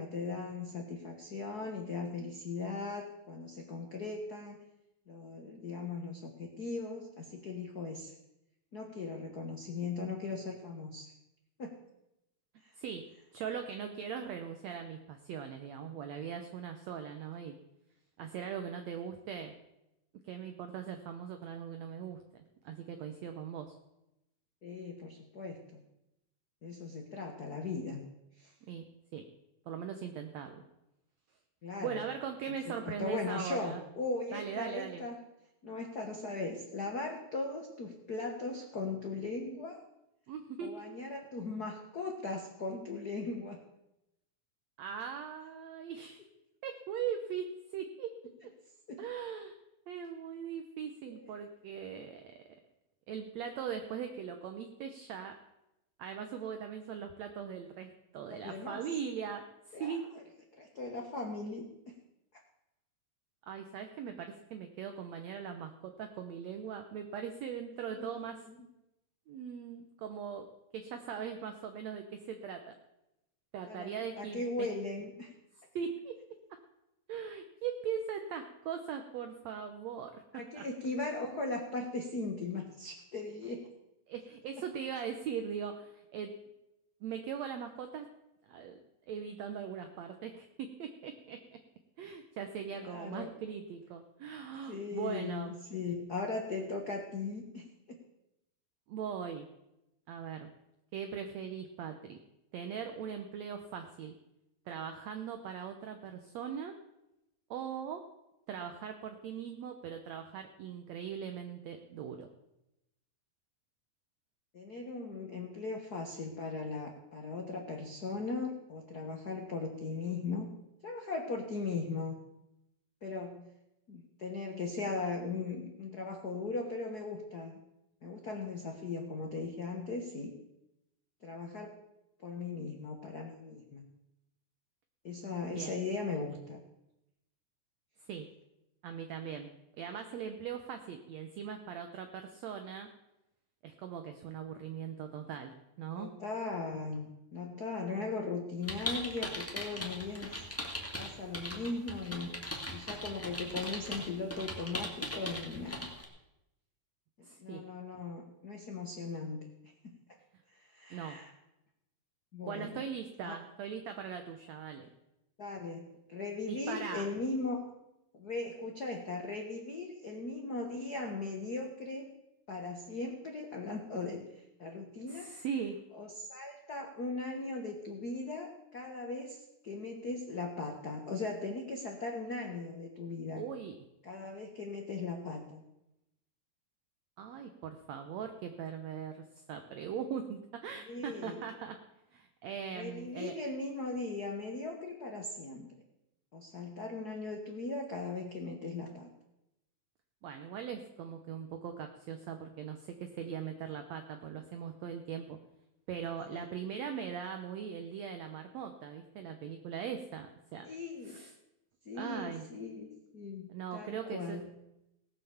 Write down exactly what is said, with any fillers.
te dan satisfacción y te da felicidad cuando se concretan, lo, digamos, los objetivos, así que elijo ese. No quiero reconocimiento, no quiero ser famosa. Sí, yo lo que no quiero es renunciar a mis pasiones, digamos, porque la vida es una sola, ¿no? Y hacer algo que no te guste, ¿qué me importa ser famoso con algo que no me guste? Así que coincido con vos. Sí, por supuesto. De eso se trata, la vida. Sí, sí, por lo menos intentarlo. Claro. Bueno, a ver con qué me sorprendes bueno, ahora. Yo, uy, dale, esta, dale, dale. Esta, no, esta no sabés. Lavar todos tus platos con tu lengua o bañar a tus mascotas con tu lengua. Ay, es muy difícil. Sí. Es muy difícil porque el plato después de que lo comiste ya, además supongo que también son los platos del resto de la además, familia. Sí. El resto de la familia. Ay, ¿sabes qué? Me parece que me quedo con bañar a las mascotas con mi lengua. Me parece dentro de todo más mmm, como que ya sabes más o menos de qué se trata. Trataría de que... ¿A qué huelen? Sí. ¿Quién piensa estas cosas, por favor? Hay que esquivar, ojo, a las partes íntimas, yo te diría. Eso te iba a decir, digo, eh, me quedo con las mascotas evitando algunas partes. Ya sería como claro. Más crítico. Sí, bueno. Sí. Ahora te toca a ti. Voy. A ver, ¿qué preferís, Patri? ¿Tener un empleo fácil trabajando para otra persona o trabajar por ti mismo, pero trabajar increíblemente duro? Tener un empleo fácil para, la, para otra persona o trabajar por ti mismo. Trabajar por ti mismo, pero tener que sea un, un trabajo duro, pero me gusta. Me gustan los desafíos, como te dije antes, y trabajar por mí misma o para mí misma. Esa, esa idea me gusta. Sí, a mí también. Y además el empleo fácil y encima es para otra persona, es como que es un aburrimiento total, ¿no? Total, total, no es algo rutinario, que todos los días pasa lo mismo y, y ya como que te pones en piloto automático y nada. Sí. No, no, no, no es emocionante. No. Bueno, bueno estoy lista, estoy lista para la tuya, dale. Dale, revivir Dispara. el mismo, re, escucha esta, revivir el mismo día mediocre para siempre, hablando de la rutina, sí. O salta un año de tu vida cada vez que metes la pata. O sea, tenés que saltar un año de tu vida Uy. cada vez que metes la pata. Ay, por favor, qué perversa pregunta. Sí. eh, Revivir eh, el mismo día, mediocre para siempre. O saltar un año de tu vida cada vez que metes la pata. Bueno, igual es como que un poco capciosa porque no sé qué sería meter la pata, pues lo hacemos todo el tiempo. Pero la primera me da muy El Día de la Marmota, ¿viste? La película esa. O sea, sí, sí, ay, sí, sí. No, tal creo que eso,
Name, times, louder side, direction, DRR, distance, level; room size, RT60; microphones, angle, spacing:
voice 1, 0.0-4.6 5.1-8.1 8.7-11.1 11.6-11.7 12.6-12.7 24.6-25.8 26.6-28.0 28.4-28.5 31.6-32.0 32.7-35.2 35.6-39.8 40.6-43.6 48.9-49.0 51.1-51.3 58.3-58.8 59.7-60.2 60.6-61.6 67.9-68.6 73.7-75.3 80.3-83.6 92.8-93.3 94.7-98.0 114.5-120.5 120.8-122.2 123.0-123.5 123.9-127.6 128.0-130.3 131.2-131.8 132.2-133.8 135.0-136.6 145.9-150.4 151.0-152.3 152.7-155.9 157.2-159.4 159.9-160.0 160.5-161.3 162.3-162.8 163.2-163.4 165.4-167.6 168.1-172.1 172.5-175.3 175.9-183.5 184.0-185.6 190.9-191.4 192.7-195.7 196.3-199.1 206.3-206.4 210.6-211.2 211.8-214.4, left 3 dB, 45° left, 3 dB, 1.2 m, -38 dB
voice 2, 12.8-17.6 18.2-19.6 20.2-22.2 22.6-23.8 28.7-28.8 29.1-29.3 29.7-30.6 31.8-33.8 34.3-35.0 40.3-40.9 44.8-46.3 46.6-48.2 49.0-49.6 49.9-52.3 53.1-55.4 56.0-60.0 63.5-68.4 69.3-70.5 70.7-72.7 73.5-74.7 75.7-76.2 77.1-80.6 84.1-86.4 87.0-88.1 88.5-88.8 89.1-91.6 92.0-95.5 98.9-99.5 100.1-100.5 100.9-102.2 102.5-104.2 104.7-106.7 107.5-108.0 108.5-112.3 135.5-135.7 138.0-138.3 138.8-139.5 139.8-142.9 143.6-145.5 145.8-146.1 157.2-157.6 160.9-161.2 162.4-164.9 166.5-167.1 175.1-175.8 183.4-183.8 187.2-189.2 189.5-191.8 192.1-193.4 200.2-205.4 205.9-210.7 211.0-211.3 212.0-212.5 213.5-214.5, right 7 dB, 65° right, 6 dB, 2.0 m, -40 dB
sound 1, 148.6-156.0, left 1 dB, 5° left, 1.8 m, -39 dB
18.0 x 7.9 x 7.1 m, 0.89 s
omnidirectional pair, 3.7 m